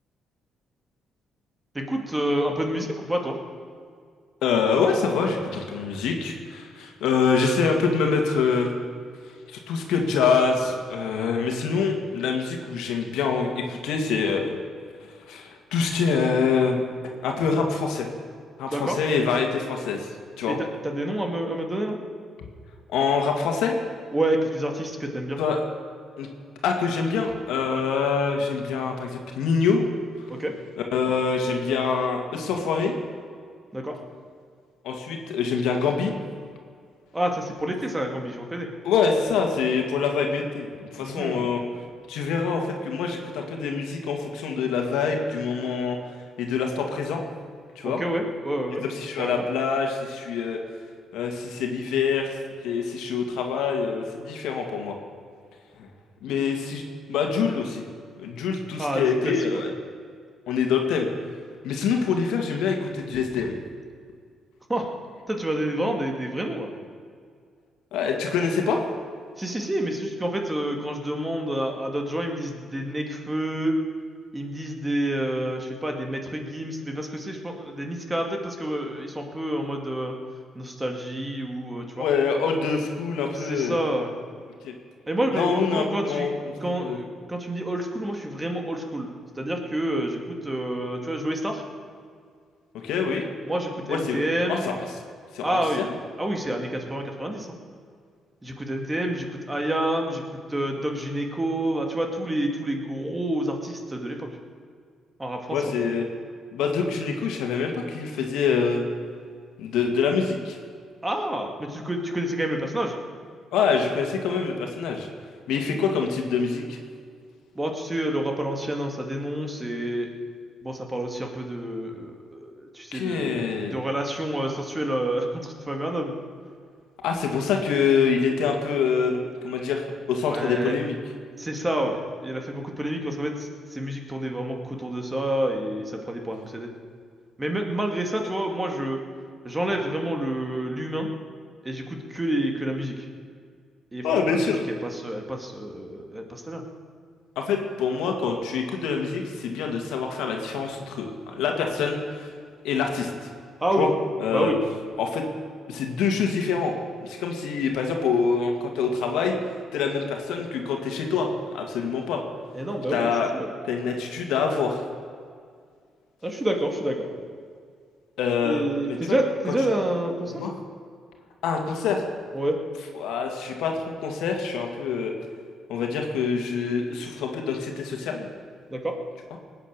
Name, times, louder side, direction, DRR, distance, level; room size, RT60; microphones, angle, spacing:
voice 1, 1.7-3.4 18.7-19.0 20.5-22.0 24.1-25.4 27.7-27.8 30.3-30.5 33.7-34.0 37.1-38.7 41.0-41.5 47.8-48.8 49.2-49.4 58.8-59.6 64.7-64.9 65.3-66.7 69.4-73.8 74.3-80.2 80.5-82.1 83.3-84.1 85.1-91.6 93.4-94.7 95.4-97.6 98.4-100.2 100.5-104.3 105.2-105.6 111.0-113.0 115.7-115.8 117.5-120.1 120.6-126.2 130.3-130.8 131.4-136.7 137.4-139.0 139.4-141.1 141.6-143.1 143.9-144.4 144.8-146.6 153.6-153.9 154.3-154.5 162.5-163.5 166.2-167.1 168.4-170.5 172.3-172.6 178.7-179.0, right 1 dB, 15° right, 2 dB, 2.4 m, -28 dB
voice 2, 4.4-8.7 9.5-14.5 15.3-16.8 17.2-18.1 18.6-20.1 20.4-20.6 22.9-23.7 25.4-25.6 26.2-26.3 26.6-29.8 30.9-32.9 34.8-36.1 38.8-41.6 42.1-46.0 46.4-47.2 47.8-48.0 48.8-50.6 51.1-52.4 52.6-55.0 55.8-55.9 56.2-56.8 57.1-57.8 58.2-59.7 60.5-61.1 61.6-63.6 67.9-68.8 82.0-83.8 84.6-84.7 85.3-86.3 86.7-87.0 92.7-93.2 93.9-94.2 94.5-94.8 95.3-95.9 105.5-106.1 106.5-108.8 109.6-110.6 113.5-115.1 115.5-116.8 122.9-123.7 127.0-130.9 144.0-144.6 147.4-152.3 152.6-153.1 153.8-153.9 154.2-154.5 155.0-155.2 155.7-156.7 157.0-159.3 159.7-162.2 162.9-163.3 163.7-164.8 168.2-169.2 170.3-170.5 171.4-172.0 173.0-175.1 175.7-178.3, left 5 dB, 90° left, 3 dB, 2.0 m, -25 dB
19.0 x 9.1 x 6.8 m, 2.1 s
cardioid pair, 90°, 0 cm